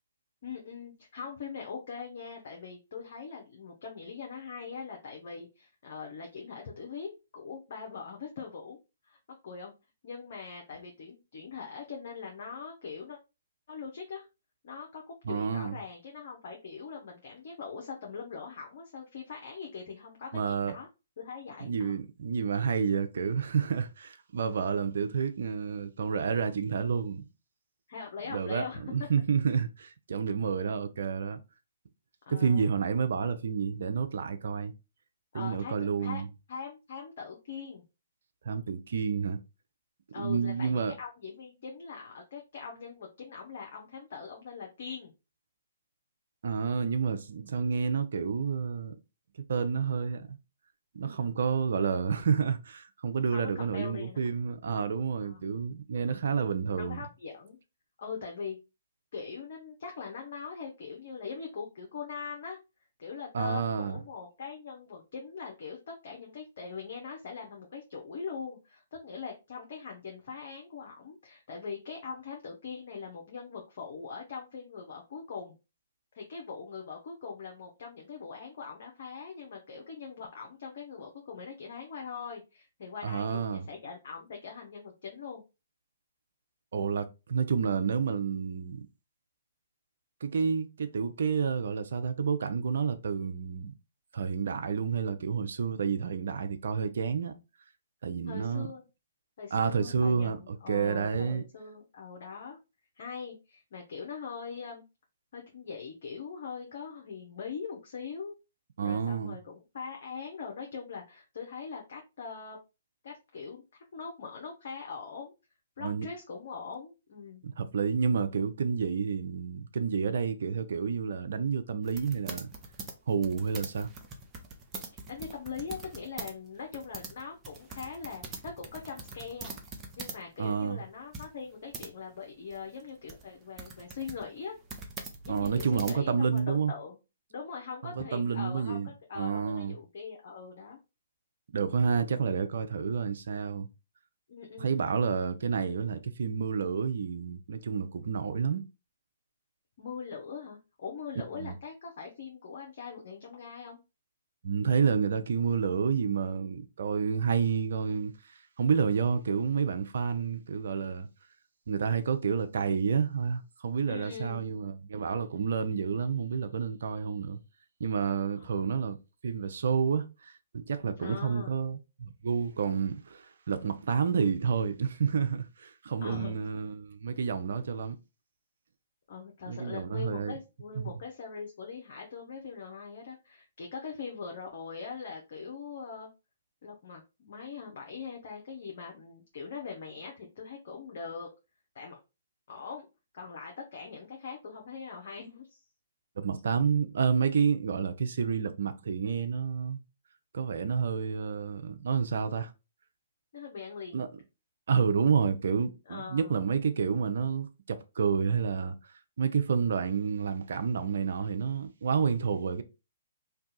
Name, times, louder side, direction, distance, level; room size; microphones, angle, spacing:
voice 1, 0.4-8.8 9.1-9.2 9.4-9.7 10.0-13.2 13.7-14.3 14.6-20.9 21.2-21.9 27.9-28.8 32.3-32.7 35.3-35.7 36.0-36.2 36.5-37.8 40.1-45.1 53.3-54.2 55.2-55.5 56.0-56.3 56.8-57.6 58.0-58.6 59.1-62.6 63.0-75.5 76.1-85.4 98.3-98.8 99.4-102.6 103.0-104.8 105.3-108.4 108.8-112.6 113.0-113.6 113.9-115.3 115.8-117.4 125.1-129.6 130.0-134.5 135.2-137.0 137.3-140.8 144.3-144.9 149.8-153.8 163.8-164.4 168.4-168.7 171.0-171.5 176.0-176.4 179.1-186.1 186.6-191.3 191.7-192.0 192.5-192.9 193.1-195.6 196.5-196.6 203.3-204.0 205.9-206.4, left 5 dB, 60° left, 0.8 m, -42 dB
voice 2, 15.2-15.8 20.3-20.8 21.6-27.2 28.3-31.4 32.3-34.7 35.3-36.3 38.4-39.4 40.2-40.9 46.4-48.9 49.5-50.4 50.9-57.0 63.3-64.0 83.0-83.6 86.7-88.9 90.2-93.7 94.1-97.3 98.0-98.7 99.5-101.4 108.8-109.4 115.8-116.1 117.4-122.5 123.1-123.9 130.4-130.8 135.3-136.7 138.0-138.9 139.1-139.8 141.5-143.7 144.6-148.6 151.4-151.6 154.4-158.1 158.6-161.1 161.7-167.4 167.8-169.0 169.2-178.0 179.4-180.4 180.7-181.0 196.2-199.8 200.3-202.5 203.9-204.1 204.7-208.8 209.2-212.6, right 6 dB, 65° right, 0.5 m, -29 dB
sound 1, 121.8-126.3 126.6-130.2 130.5-130.6 131.1-131.9 132.5-136.4, right 3 dB, 20° right, 0.6 m, -43 dB
2.7 x 2.3 x 3.8 m
hypercardioid pair, 135°, 0 cm